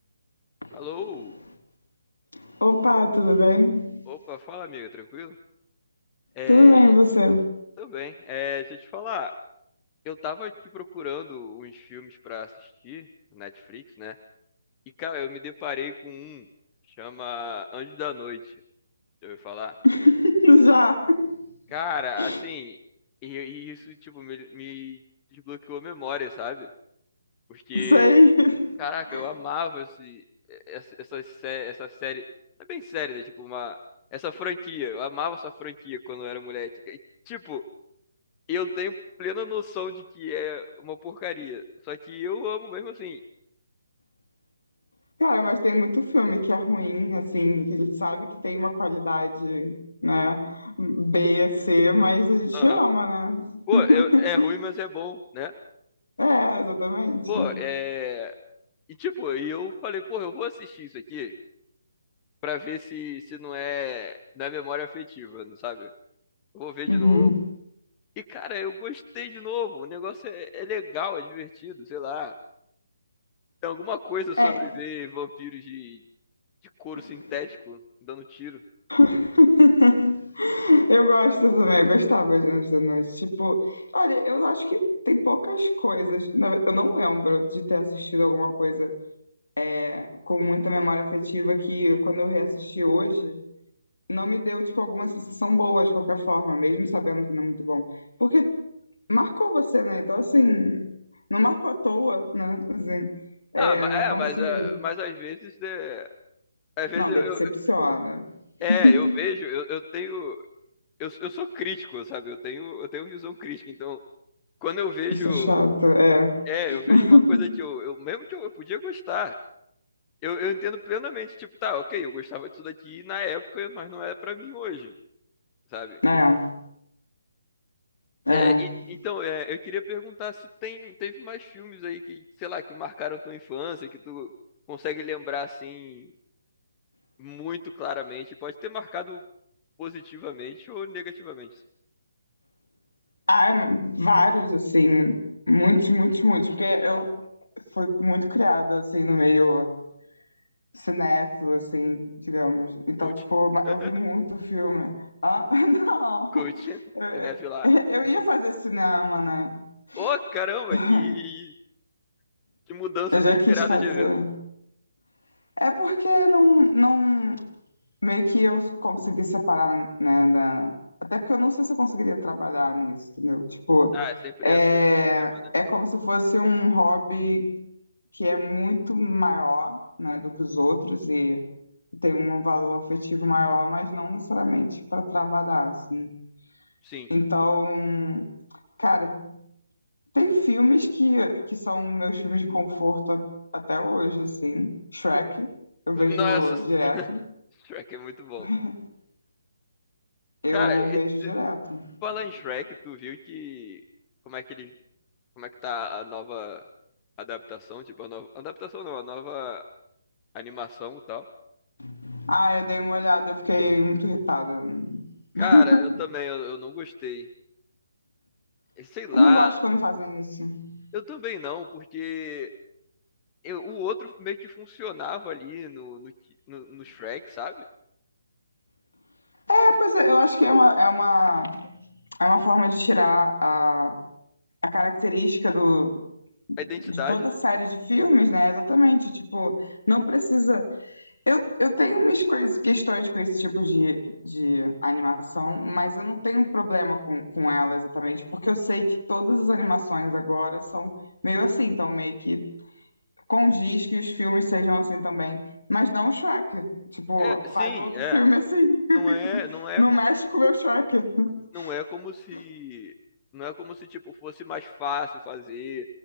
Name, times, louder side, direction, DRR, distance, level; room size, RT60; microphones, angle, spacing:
voice 1, 0.7-1.3 4.1-5.3 6.4-6.9 7.8-9.3 10.0-13.1 13.3-14.1 15.0-16.5 17.0-18.5 19.2-19.7 21.7-22.8 23.2-25.0 25.3-26.7 27.5-28.1 28.8-30.2 30.5-32.2 32.6-33.8 34.1-37.0 37.3-37.6 38.5-43.2 52.5-52.8 53.7-55.5 57.3-58.3 59.0-61.3 62.4-65.9 66.5-67.3 68.2-72.4 73.6-76.0 76.8-78.6 103.6-106.1 106.8-107.4 108.6-110.4 111.0-114.0 114.6-115.5 116.5-119.3 120.2-124.9 125.7-126.0 128.3-134.3 134.7-136.1 137.2-139.2 139.8-141.5 153.0-153.1 153.7-153.9 156.3-156.8 157.1-157.7 160.0-161.5 162.7-164.1 173.9-174.8 175.2-175.3 186.8-187.1 195.9-197.1 197.6-198.5 200.5-201.3 202.0-203.8 204.3-204.7 205.4-206.6 207.2-209.6 210.3-211.2 215.4-217.3 218.8-219.6 220.9-222.5 223.4-226.1 226.5-227.6 236.6-237.4 257.2-258.2 258.9-259.8 261.5-262.9 263.3-265.9, left 7 dB, 20° left, 9 dB, 1.1 m, -33 dB
voice 2, 2.3-4.1 6.5-7.5 19.8-21.3 22.2-22.4 27.7-28.8 29.1-29.2 45.2-54.5 56.2-57.5 66.9-67.4 74.4-74.6 76.9-77.2 78.9-89.0 89.6-93.4 94.1-97.9 98.2-98.7 99.1-100.9 101.3-103.2 103.5-104.7 107.0-108.3 108.7-109.1 115.1-116.4 116.9-117.6 126.0-126.5 128.3-128.7 143.3-147.2 147.8-149.8 150.7-157.3 157.6-160.1 160.7-161.2 163.1-164.4 165.6-167.5 168.0-174.0 174.4-177.6 178.2-181.4 182.0-186.1 187.1-188.4 188.8-189.4 190.1-195.5 195.9-197.2 198.4-198.8 200.4-201.9 211.8-215.0 215.3-215.9 219.1-220.9 229.5-231.7 232.2-234.0 234.6-236.0 236.5-236.6 236.9-250.9 251.2-252.5 253.3-259.4 259.8-261.7 262.3-262.4, left 2 dB, 70° left, 2 dB, 4.2 m, -22 dB
28.0 x 19.0 x 5.6 m, 0.73 s
figure-of-eight pair, 145°, 0 cm